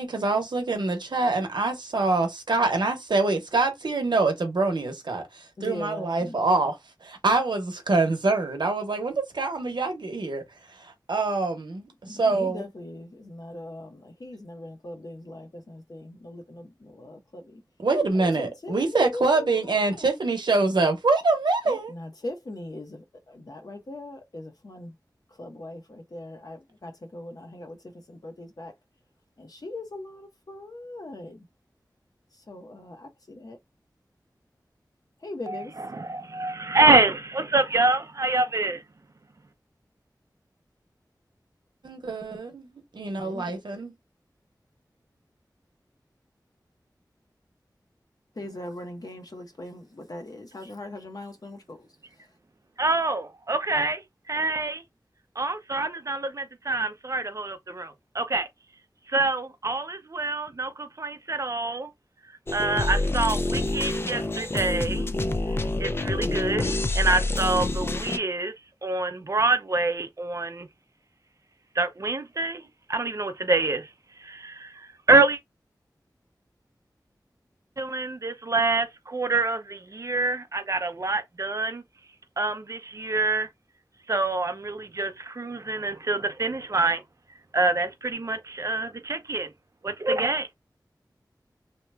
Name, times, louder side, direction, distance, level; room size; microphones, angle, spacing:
voice 1, 0.0-10.4 10.7-12.6 17.8-21.9 41.8-42.7 42.9-43.9, right 3 dB, 85° right, 0.8 m, -25 dB
voice 2, 5.6-6.5 12.1-17.6 18.1-20.1 21.6-24.9 25.4-27.8 28.1-28.7 29.4-31.4 32.5-33.6 35.2-35.7 43.2-43.8 48.4-51.9, left 1 dB, 55° left, 0.9 m, -40 dB
voice 3, 35.5-38.8 52.8-54.8 55.4-58.5 59.1-61.9 62.5-65.1 65.8-68.5 68.8-70.7 71.8-73.9 74.2-75.4 77.8-81.8 82.4-83.5 84.1-87.0 87.5-89.5 89.8-90.5, right 3 dB, 45° right, 0.5 m, -26 dB
sound 1, 62.5-68.2, left 2 dB, 30° left, 0.4 m, -27 dB
2.8 x 2.2 x 3.3 m
wide cardioid pair, 75°, 7 cm